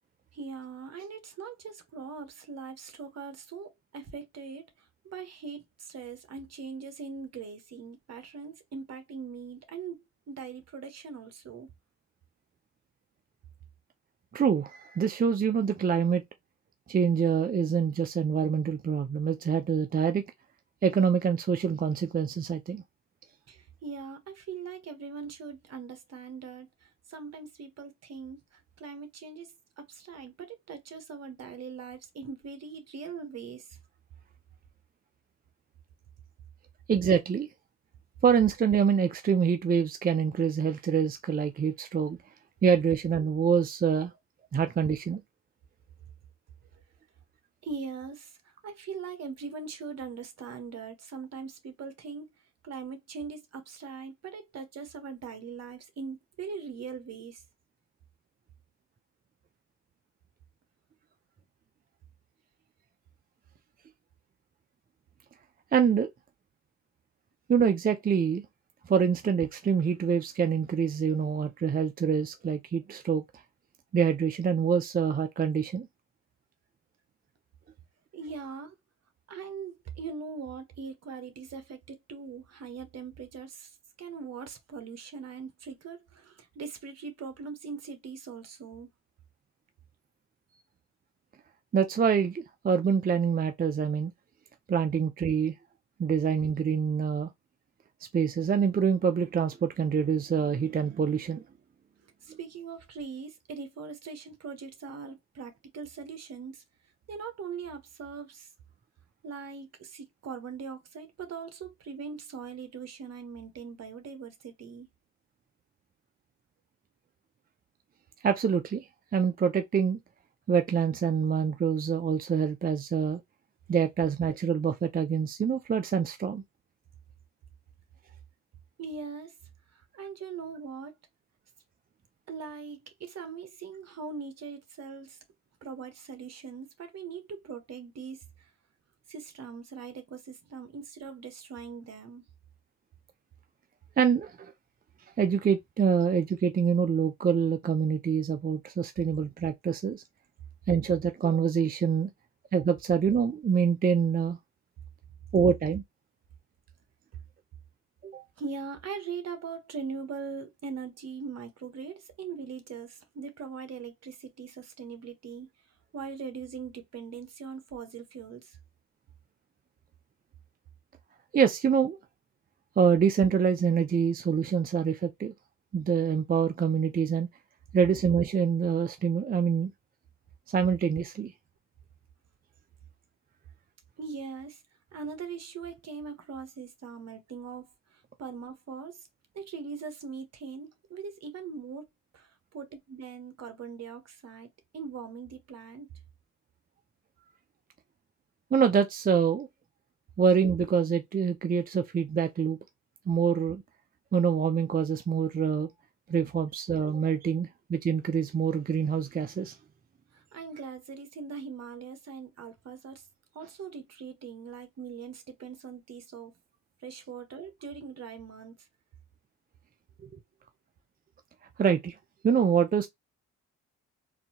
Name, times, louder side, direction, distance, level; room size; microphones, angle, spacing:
voice 1, 0.3-4.7 5.0-11.7 23.5-33.8 47.6-52.3 52.6-57.4 78.1-78.7 79.3-83.7 84.0-88.9 102.2-106.6 107.1-108.5 109.2-114.9 128.8-129.3 129.7-130.9 132.3-135.2 135.6-138.5 139.1-142.3 158.4-165.5 165.9-168.6 184.0-184.6 184.9-189.1 189.3-191.9 192.1-194.5 194.7-195.9 210.1-213.0 213.3-216.3 216.8-218.5, right 5 dB, 60° right, 1.3 m, -41 dB
voice 2, 14.3-16.2 16.9-20.2 20.8-22.8 36.9-37.5 38.2-42.2 42.6-44.1 44.5-45.2 65.7-66.1 67.5-68.4 68.9-73.2 73.9-75.9 91.7-94.1 94.7-95.5 96.0-97.3 98.1-101.4 118.2-118.9 119.1-120.0 120.5-123.2 123.7-126.4 144.0-144.5 145.2-150.0 150.7-152.1 152.5-154.4 155.3-155.8 158.0-158.2 171.3-172.0 172.8-175.3 175.7-177.3 177.7-179.7 180.5-181.3 198.5-199.5 200.2-202.6 203.1-203.6 204.1-205.7 206.1-209.5 221.6-221.9 222.2-222.9, right 7 dB, 30° right, 0.5 m, -26 dB
3.9 x 2.7 x 2.9 m
cardioid pair, 90°, 30 cm